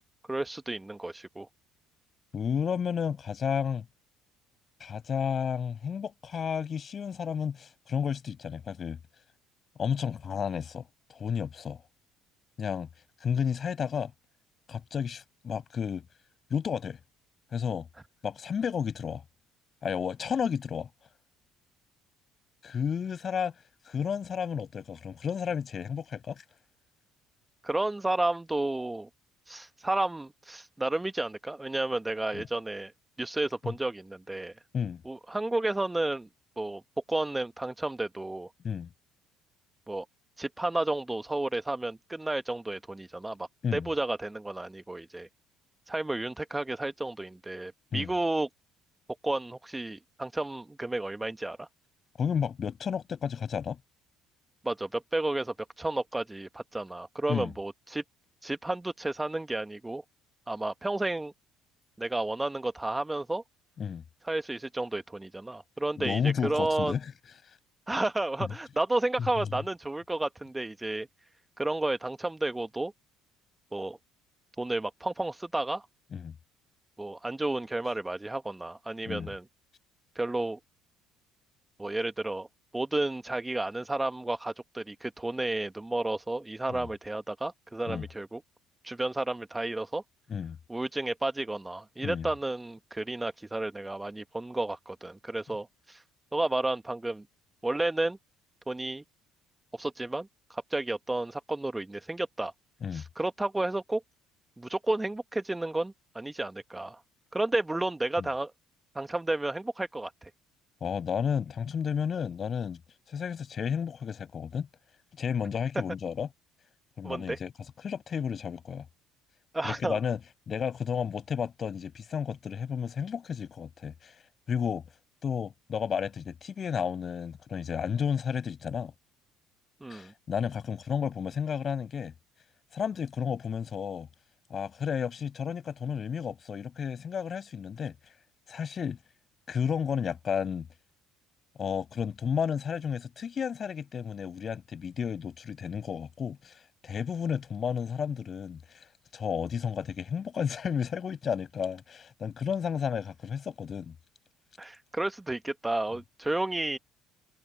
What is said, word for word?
그럴 수도 있는 것이고. 그러면은 가장 가장 행복하기 쉬운 사람은 그런 걸 수도 있잖아요. 그러니까 그 엄청 가난했어. 돈이 없어. 그냥 근근히 살다가 갑자기 막 그 로또가 돼. 그래서 막 삼백억이 들어와. 아니, 어, 천억이 들어와. 그 사람 그런 사람은 어떨까? 그럼 그런 사람이 제일 행복할까? 그런 사람도 사람 나름이지 않을까? 왜냐하면 내가 응, 예전에 뉴스에서 본 응, 적이 있는데, 응, 우- 한국에서는 뭐 복권 당첨돼도 응, 뭐 집 하나 정도 서울에 사면 끝날 정도의 돈이잖아. 막 응, 떼부자가 되는 건 아니고 이제 삶을 윤택하게 살 정도인데, 응. 미국 복권 혹시 당첨 금액 얼마인지 알아? 거긴 막 몇천억대까지 가지 않아? 맞아. 몇백억에서 몇천억까지 받잖아. 그러면 응, 뭐 집, 집 한두 채 사는 게 아니고 아마 평생 내가 원하는 거 다 하면서 응. 살 수 있을 정도의 돈이잖아. 그런데 너무 이제 좋을 것 같은데? 그런, 나도 생각하면 나는 좋을 것 같은데 이제 그런 거에 당첨되고도 뭐 돈을 막 펑펑 쓰다가 응, 뭐 안 좋은 결말을 맞이하거나 응, 아니면은 별로 뭐 예를 들어 모든 자기가 아는 사람과 가족들이 그 돈에 눈멀어서 이 응, 사람을 대하다가 그 사람이 응, 결국 주변 사람을 다 잃어서 응, 우울증에 빠지거나 응, 이랬다는 글이나 기사를 내가 많이 본 것 같거든. 그래서 너가 말한 방금 원래는 돈이 없었지만 갑자기 어떤 사건으로 인해 생겼다. 응. 그렇다고 해서 꼭 무조건 행복해지는 건 아니지 않을까. 그런데 물론 내가 응. 당, 당첨되면 행복할 것 같아. 아, 나는 당첨되면은 나는 세상에서 제일 행복하게 살 거거든? 제일 먼저 할 게 뭔지 알아? 그럼 나는 뭔데? 이제 가서 클럽 테이블을 잡을 거야. 그렇게 나는 내가 그동안 못 해봤던 이제 비싼 것들을 해보면서 행복해질 것 같아. 그리고 또 너가 말했듯이 이제 티비에 나오는 그런 이제 안 좋은 사례들 있잖아. 음, 나는 가끔 그런 걸 보면 생각을 하는 게 사람들이 그런 거 보면서 아, 그래, 역시 저러니까 돈은 의미가 없어. 이렇게 생각을 할 수 있는데 사실 그런 거는 약간 어, 그런 돈 많은 사례 중에서 특이한 사례이기 때문에 우리한테 미디어에 노출이 되는 것 같고 대부분의 돈 많은 사람들은 저 어디선가 되게 행복한 삶을 살고 있지 않을까. 난 그런 상상을 가끔 했었거든. 그럴 수도 있겠다. 어, 조용히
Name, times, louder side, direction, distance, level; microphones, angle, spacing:
voice 1, 0.3-1.5 27.6-29.1 29.5-32.9 33.2-34.5 35.1-36.3 36.6-36.8 37.1-38.5 39.9-40.1 40.4-45.3 45.9-48.5 49.2-51.7 54.6-58.0 58.4-60.0 60.5-61.3 62.0-63.4 64.2-66.9 67.9-71.1 71.6-72.9 73.7-74.0 74.6-75.9 77.0-79.4 80.2-80.6 81.8-82.5 82.7-88.4 88.8-90.0 90.7-96.0 96.3-97.2 97.6-98.2 98.7-99.0 99.8-102.5 102.9-104.0 104.6-107.0 107.3-108.5 109.0-110.3 117.0-117.4 119.5-120.0 129.8-130.1 154.6-156.8, right 2 dB, 10° right, 1.8 m, -32 dB
voice 2, 2.3-3.9 4.8-9.0 9.8-10.8 11.1-11.8 12.6-12.9 13.2-14.1 14.7-16.0 16.5-17.0 17.5-17.9 18.2-19.2 19.8-20.9 22.6-23.5 23.9-26.4 32.3-32.4 33.6-33.7 34.7-35.0 38.6-38.9 43.6-43.9 47.9-48.1 52.2-53.8 57.3-57.5 63.8-64.0 66.0-67.0 76.1-76.3 79.0-79.3 86.7-86.8 87.9-88.0 90.3-90.6 92.0-92.3 102.8-103.0 108.2-108.3 110.8-112.8 113.1-114.7 115.2-116.3 117.0-117.5 117.8-118.9 119.6-120.2 120.5-124.1 124.5-124.8 125.2-128.9 129.9-132.1 132.7-134.1 134.5-137.9 138.5-139.0 139.5-140.7 141.6-146.6 146.8-148.8 149.1-153.9, left 7 dB, 40° left, 7.2 m, -32 dB
figure-of-eight pair, 55°, 0 cm